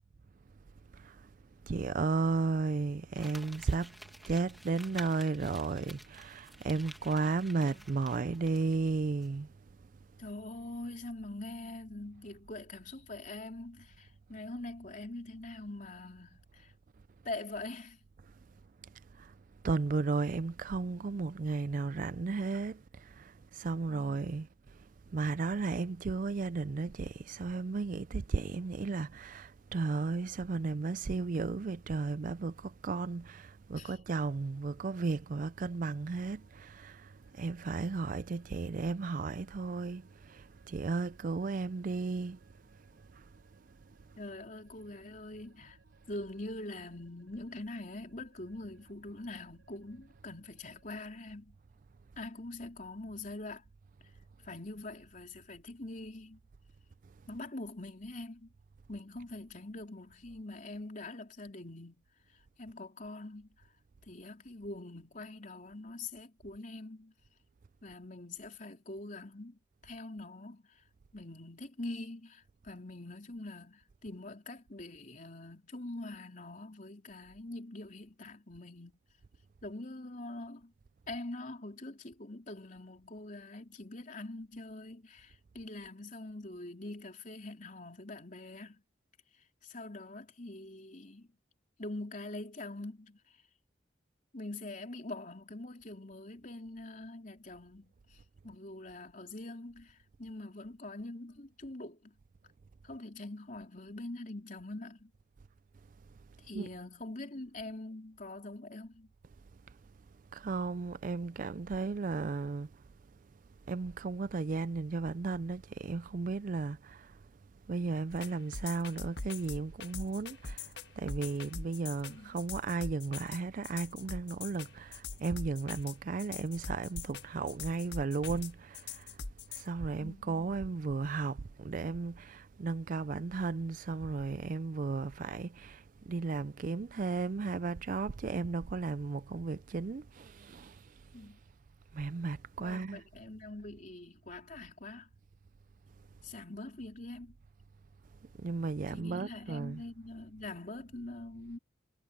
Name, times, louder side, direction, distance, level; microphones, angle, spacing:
voice 1, 0.9-1.3 1.6-4.0 4.2-9.5 18.8-19.4 19.6-42.4 42.9-43.6 106.5-106.7 110.3-112.8 113.6-117.2 117.7-129.2 129.5-141.3 141.9-143.0 148.4-149.8, right 4 dB, 45° right, 0.4 m, -34 dB
Crumpling crinkling, 3.1-8.9 9.2-9.3, equal, ahead, 1.9 m, -52 dB
voice 2, 10.2-16.7 17.2-18.0 23.9-24.2 33.8-34.0 44.2-45.8 46.1-51.6 52.2-53.6 54.4-56.4 57.3-58.5 58.9-62.0 62.6-63.6 64.1-67.1 67.8-70.8 71.1-78.9 79.6-80.7 81.1-88.8 89.6-91.3 91.8-93.2 94.3-98.2 98.4-102.2 102.8-105.1 106.4-109.1 122.1-122.3 130.0-130.4 141.1-141.4 142.6-145.1 146.2-147.4 148.9-151.6, left 2 dB, 45° left, 3.6 m, -44 dB
sound 1, 36.2-51.2, right 2 dB, 75° right, 8.0 m, -69 dB
sound 2, 118.1-129.7, left 4 dB, 60° left, 1.5 m, -42 dB
head